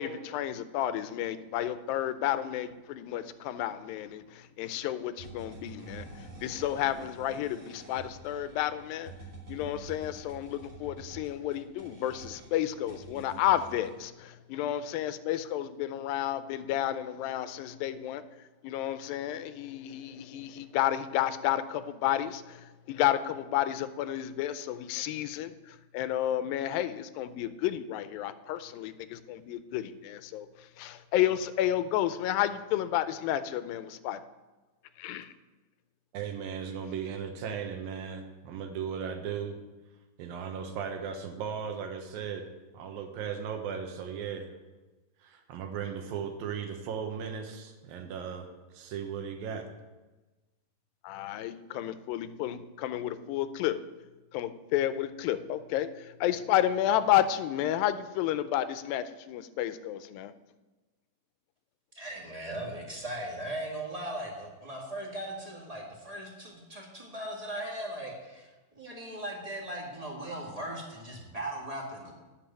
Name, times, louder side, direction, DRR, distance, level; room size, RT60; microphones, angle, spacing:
voice 1, 0.0-9.1 9.5-18.2 18.6-34.2 35.0-35.3 51.0-53.8 54.3-60.3, left 12 dB, 90° left, 12 dB, 2.4 m, -31 dB
sound 1, 5.2-14.0, right 2 dB, 40° right, 3.6 m, -48 dB
voice 2, 36.1-39.6 40.2-42.4 42.7-44.5 45.2-49.7, right 7 dB, 90° right, 5 dB, 3.0 m, -37 dB
voice 3, 61.9-68.5 68.7-72.2, right 1 dB, 20° right, -1 dB, 1.1 m, -38 dB
11.5 x 5.6 x 8.9 m, 1.2 s
omnidirectional pair, 4.0 m